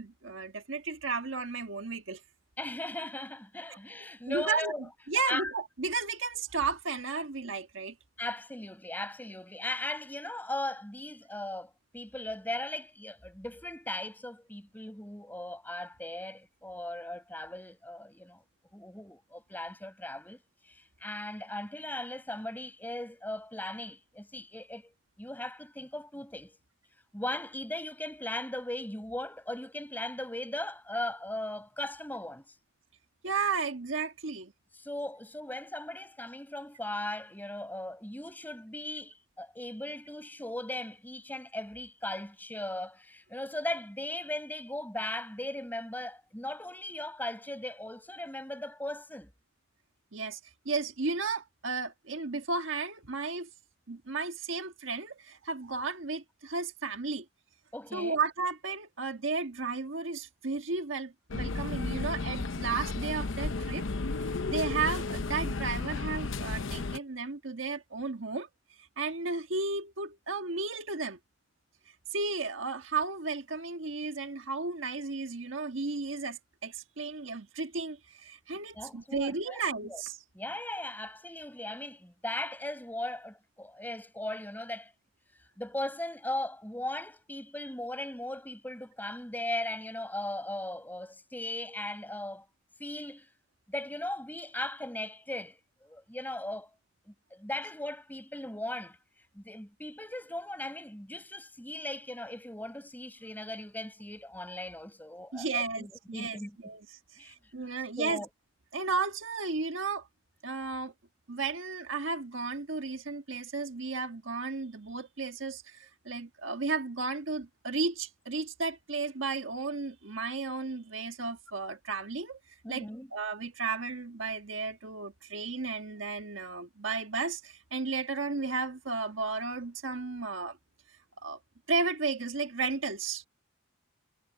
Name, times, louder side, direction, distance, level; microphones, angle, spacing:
voice 1, 0.0-2.2 4.2-4.7 5.1-7.9 33.2-34.5 50.1-50.4 50.6-53.5 53.9-57.2 57.9-63.8 64.4-68.5 69.0-71.2 72.1-80.2 105.3-106.8 107.1-108.2 108.7-110.1 110.4-110.9 111.3-122.4 122.7-130.6 131.2-131.4 131.7-133.2, right 4 dB, 85° right, 1.5 m, -33 dB
voice 2, 2.6-4.9 5.3-5.5 8.2-18.4 18.7-26.6 27.1-32.5 34.7-49.3 57.7-58.2 78.8-80.0 80.3-84.9 85.6-92.5 92.8-93.3 93.7-96.7 97.0-99.0 99.3-106.6 107.2-107.5 108.0-108.3 122.6-123.1, left 1 dB, 10° left, 4.9 m, -38 dB
sound 1, 61.3-67.0, left 3 dB, 80° left, 0.8 m, -33 dB
head